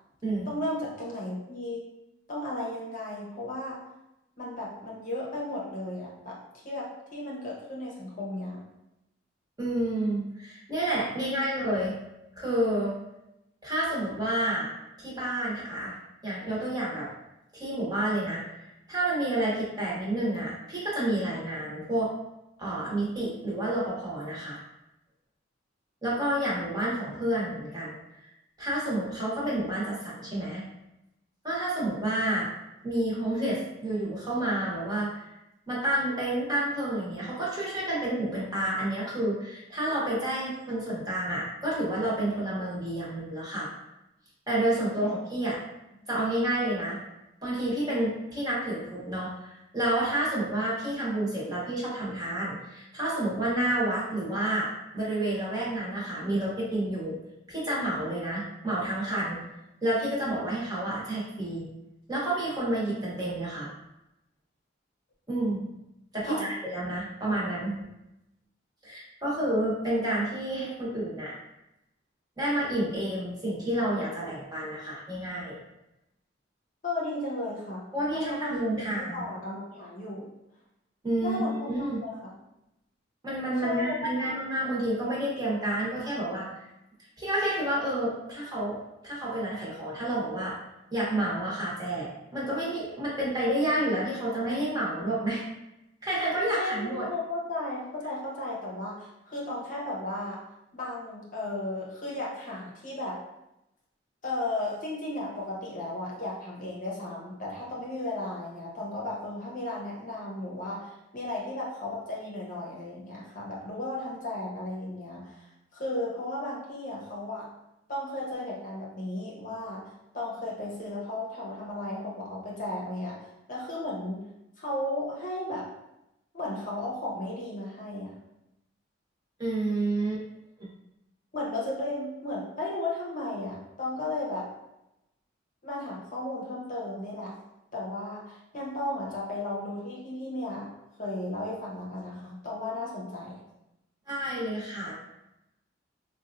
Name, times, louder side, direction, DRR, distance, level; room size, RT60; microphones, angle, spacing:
voice 1, 0.4-1.8 2.3-3.8 4.4-8.6 11.2-11.4 45.0-45.2 66.3-66.5 76.8-77.8 78.1-80.3 81.2-82.3 83.6-84.2 96.6-100.4 100.7-103.2 104.2-115.4 115.7-117.5 117.9-119.8 120.1-124.2 124.6-125.7 126.3-128.1 131.3-134.5 135.6-137.4 137.7-140.7 141.0-143.4, left 2 dB, 45° left, -4 dB, 0.7 m, -35 dB
voice 2, 9.6-12.0 12.4-12.9 13.6-14.7 15.0-16.0 16.2-17.1 17.5-22.1 22.6-24.6 26.0-28.0 28.6-30.6 31.4-32.5 32.8-35.2 35.7-43.7 44.5-45.6 46.1-47.0 47.4-54.7 54.9-57.2 57.5-59.4 59.8-61.7 62.1-63.7 65.3-65.6 66.1-67.8 68.8-71.3 72.4-75.6 77.9-79.2 81.0-82.0 83.2-86.4 87.2-88.8 89.0-90.6 90.9-95.4 96.0-97.1 129.4-130.2 130.6-130.7 144.1-144.9, right 1 dB, 20° right, -6 dB, 0.9 m, -29 dB
4.1 x 2.2 x 2.5 m, 0.90 s
head